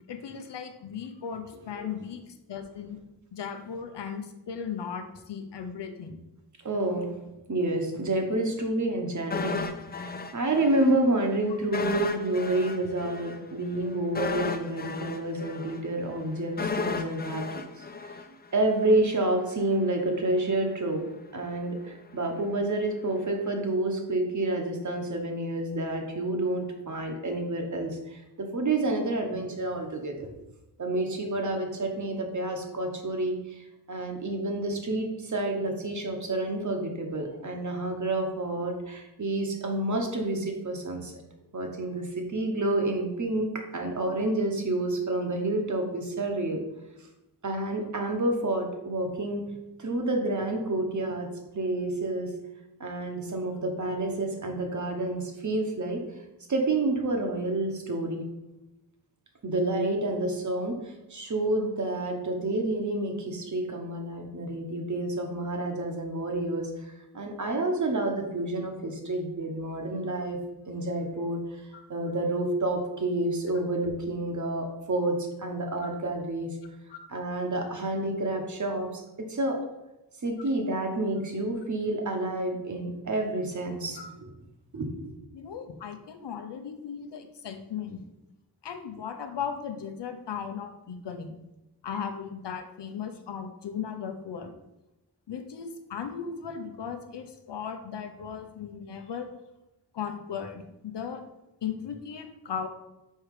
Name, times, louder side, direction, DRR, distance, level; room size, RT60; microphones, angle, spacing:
voice 1, 0.1-3.0 3.3-6.2 71.7-71.8 75.8-75.9 76.9-77.0 84.0-84.1 85.3-88.0 88.6-91.4 91.8-94.5 95.3-99.3 99.9-101.2 101.6-102.7, left 7 dB, 85° left, 6 dB, 0.8 m, -37 dB
voice 2, 6.6-7.1 7.5-9.6 9.9-17.6 18.0-18.1 18.5-21.0 21.3-30.3 30.8-41.1 41.5-46.6 47.4-49.5 49.8-51.3 51.5-52.3 52.8-56.0 56.5-58.2 59.4-70.4 70.7-71.4 71.9-76.6 77.1-79.6 80.2-84.3 84.7-84.9, right 2 dB, 45° right, 3 dB, 1.1 m, -29 dB
sound 1, 9.3-10.9 11.2-11.3 11.7-18.8 19.1-19.2, left 4 dB, 25° left, 0.4 m, -34 dB
5.6 x 4.8 x 4.9 m, 0.97 s
wide cardioid pair, 130°, 40 cm